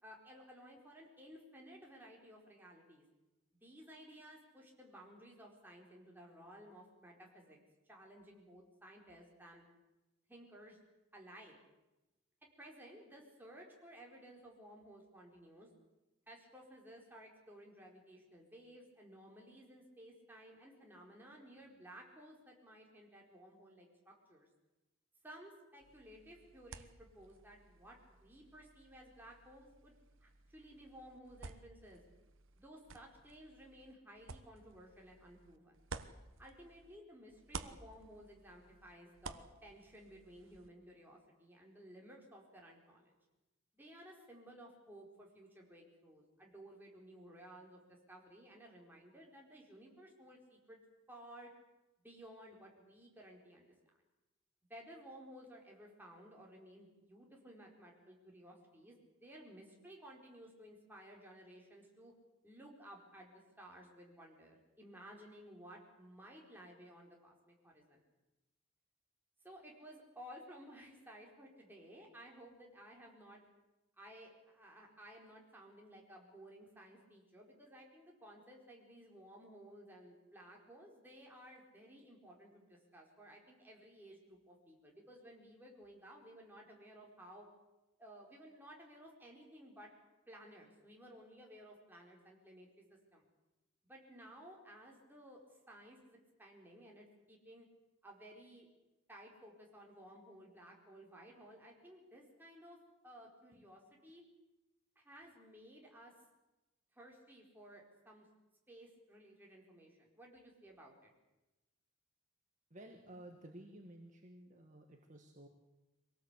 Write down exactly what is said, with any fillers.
uh, allowing for an infinite variety of realities. These ideas push the boundaries of science into the realm of metaphysics, challenging both scientists and thinkers alike. At present, the search for evidence of wormholes continues. Astrophysicists are exploring gravitational waves, anomalies in space-time, and phenomena near black holes that might hint at wormhole-like structures. Some speculative theories propose that what we perceive as black holes could actually be wormholes entrances, though such claims remain highly controversial and unproven. Ultimately, the mystery of wormholes exemplifies the tension between human curiosity and the limits of current knowledge. They are a symbol of hope for future breakthroughs, a doorway to new realms of discovery, and a reminder that the universe holds secrets far beyond what we currently understand. Whether wormholes are ever found or remain beautiful mathematical curiosities, their mystery continues to inspire generations to look up at the stars with wonder, imagining what might lie beyond the cosmic horizon. So it was all from my side for today. I hope that I have not, I, I, I am not sounding like a boring science teacher, because I think the concepts like these wormholes and black holes, they are very important to discuss for, I think, every age group of people. Because when we were growing up, we were not aware of how, uh, we were not aware of anything but planets. We were only aware of planets and planetary system. But now, as the science is expanding and it's keeping a very tight focus on wormhole, black hole, white hole, I think this kind of uh, curiosity has made us thirsty for some space-related information. What do you say about it? Well, uh, the way you mentioned, uh, it was so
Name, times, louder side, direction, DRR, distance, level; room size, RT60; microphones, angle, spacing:
voice 1, 0.0-3.1 3.6-7.6 7.9-9.6 10.3-10.8 11.1-11.6 12.6-15.7 16.3-24.5 25.2-29.9 30.2-32.0 32.6-35.8 36.4-43.1 43.7-47.8 48.1-50.8 51.1-51.5 52.0-53.7 54.7-62.1 62.4-68.0 69.4-73.4 74.0-87.5 88.0-89.9 90.3-93.2 93.8-97.7 98.0-98.7 99.1-102.8 103.0-104.2 105.0-106.1 106.9-108.3 108.7-111.1, equal, 10° right, -1 dB, 4.5 m, -56 dB
sound 1, 25.8-37.0 37.3-40.7, right 4 dB, 70° right, 1.2 m, -53 dB
voice 2, 112.7-115.5, right 1 dB, 35° right, 3 dB, 1.7 m, -54 dB
24.0 x 18.0 x 8.3 m, 1.0 s
head